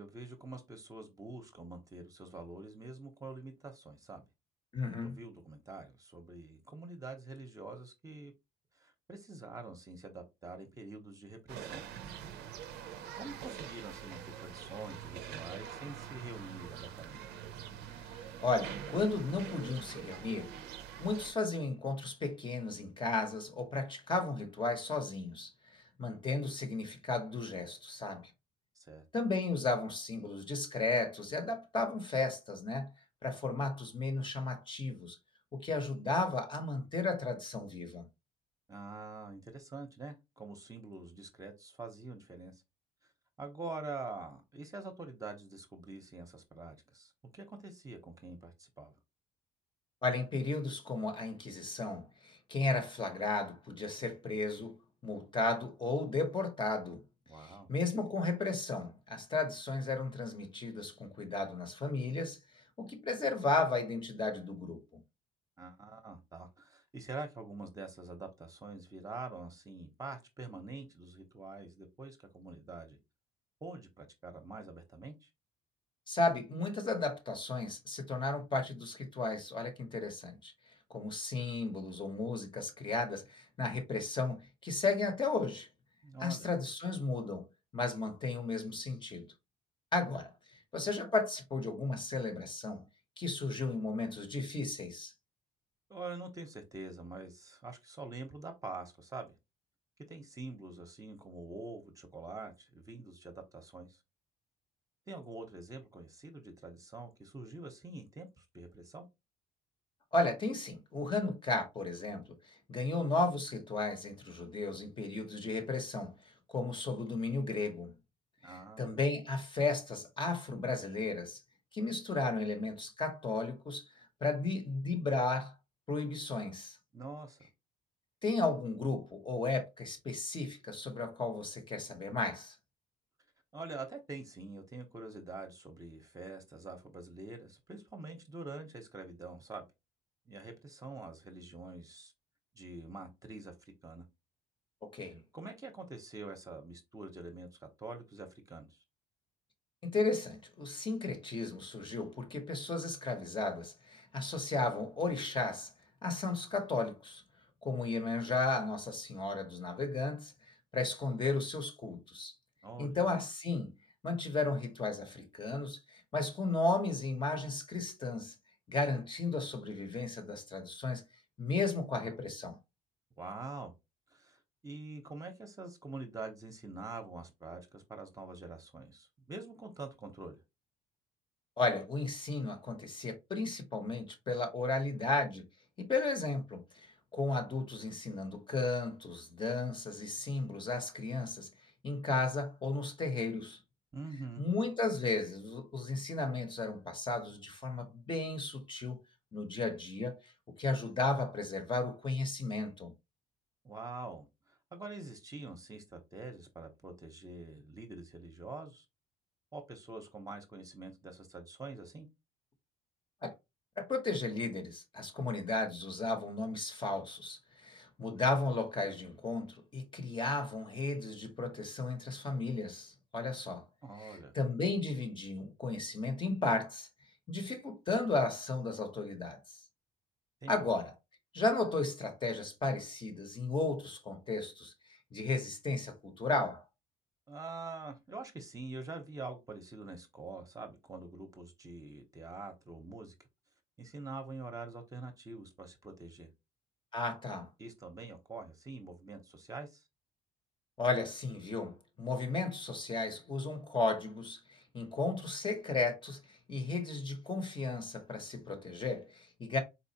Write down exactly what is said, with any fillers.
Eu vejo como as pessoas buscam manter os seus valores mesmo com limitações, sabe? Eu vi Uhum. um documentário sobre comunidades religiosas que precisaram, assim, se adaptar em períodos de repressão. Como conseguiram, assim, manter tradições e rituais sem se reunir abertamente? Olha, quando não podiam se reunir, muitos faziam encontros pequenos em casas ou praticavam rituais sozinhos, mantendo o significado do gesto, sabe? Certo. Também usavam símbolos discretos e adaptavam festas, né, para formatos menos chamativos, o que ajudava a manter a tradição viva. Ah, interessante, né? Como os símbolos discretos faziam diferença. Agora, e se as autoridades descobrissem essas práticas? O que acontecia com quem participava? Olha, em períodos como a Inquisição, quem era flagrado podia ser preso, multado ou deportado. Uau! Mesmo com repressão, as tradições eram transmitidas com cuidado nas famílias, o que preservava a identidade do grupo. Ah, tá. E será que algumas dessas adaptações viraram, assim, parte permanente dos rituais depois que a comunidade pôde praticar mais abertamente? Sabe, muitas adaptações se tornaram parte dos rituais, olha que interessante, como símbolos ou músicas criadas na repressão que seguem até hoje. As Olha, tradições mudam, mas mantêm o mesmo sentido. Agora, você já participou de alguma celebração que surgiu em momentos difíceis? olha, eu não tenho certeza, mas acho que só lembro da Páscoa, sabe? Que tem símbolos assim como o ovo de chocolate, vindos de adaptações. Tem algum outro exemplo conhecido de tradição que surgiu assim em tempos de repressão? Olha, tem sim. O Hanukkah, por exemplo, ganhou novos rituais entre os judeus em períodos de repressão, como sob o domínio grego. Ah, Também há festas afro-brasileiras que misturaram elementos católicos para driblar proibições. nossa. Tem algum grupo ou época específica sobre a qual você quer saber mais? Olha, até tem sim. Eu tenho curiosidade sobre festas afro-brasileiras, principalmente durante a escravidão, sabe? E a repressão às religiões de matriz africana. Ok. Como é que aconteceu essa mistura de elementos católicos e africanos? Interessante. O sincretismo surgiu porque pessoas escravizadas associavam orixás a santos católicos, como Iemanjá, a Nossa Senhora dos Navegantes, para esconder os seus cultos. Então, Olha, assim, mantiveram rituais africanos, mas com nomes e imagens cristãs, garantindo a sobrevivência das tradições, mesmo com a repressão. uau! E como é que essas comunidades ensinavam as práticas para as novas gerações, mesmo com tanto controle? Olha, o ensino acontecia principalmente pela oralidade e pelo exemplo, com adultos ensinando cantos, danças e símbolos às crianças em casa ou nos terreiros. Uhum. Muitas vezes o- os ensinamentos eram passados de forma bem sutil no dia a dia, o que ajudava a preservar o conhecimento. Uau! Agora existiam, sim, estratégias para proteger líderes religiosos? Ou pessoas com mais conhecimento dessas tradições, assim? Para proteger líderes, as comunidades usavam nomes falsos, mudavam locais de encontro e criavam redes de proteção entre as famílias. Olha só. Olha, Também dividiam o conhecimento em partes, dificultando a ação das autoridades. entendi. Agora, já notou estratégias parecidas em outros contextos de resistência cultural? Ah, eu acho que sim, eu já vi algo parecido na escola, sabe? Quando grupos de teatro ou música ensinavam em horários alternativos para se proteger. Ah, tá. Isso também ocorre, assim, em movimentos sociais? Olha, sim, viu? Movimentos sociais usam códigos, encontros secretos e redes de confiança para se proteger e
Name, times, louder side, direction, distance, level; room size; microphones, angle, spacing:
voice 1, 0.0-4.2 5.0-8.3 8.8-11.8 13.2-17.2 28.8-29.0 38.7-42.6 43.4-48.9 57.3-57.7 65.6-73.0 73.6-75.3 86.0-86.5 95.9-99.3 100.1-104.0 105.1-109.1 118.4-118.9 126.9-127.5 133.5-139.7 140.3-142.1 142.6-143.5 143.8-144.0 145.3-148.8 162.6-163.1 173.2-173.7 174.1-180.4 193.9-194.4 203.6-208.9 209.5-212.1 223.8-224.3 230.4-230.7 237.3-243.1 243.8-246.3 247.6-249.8, right 3 dB, 20° right, 0.8 m, -46 dB
voice 2, 4.7-5.2 18.0-18.1 18.4-20.5 21.0-28.3 29.1-32.9 33.2-35.2 35.5-38.1 50.0-57.0 57.3-65.0 76.1-80.5 80.9-85.7 86.2-87.4 87.7-89.3 89.9-92.9 93.2-95.1 110.1-116.1 116.5-117.9 118.4-121.4 121.7-125.5 125.9-126.8 128.2-132.5 144.9-145.2 149.9-155.7 156.0-157.2 157.6-162.3 162.8-163.7 164.0-168.3 168.7-171.0 171.4-172.6 181.6-185.4 185.8-191.5 191.8-193.6 194.4-199.0 199.3-200.3 200.6-202.9 213.2-213.3 213.8-223.6 223.9-226.9 227.3-229.6 230.5-230.9 231.3-236.6 246.9-247.5 250.8-259.6, left 3 dB, 30° left, 0.8 m, -34 dB
sound 1, 11.5-21.3, right 9 dB, 80° right, 0.5 m, -45 dB
4.1 x 2.4 x 2.7 m
cardioid pair, 110°, 17 cm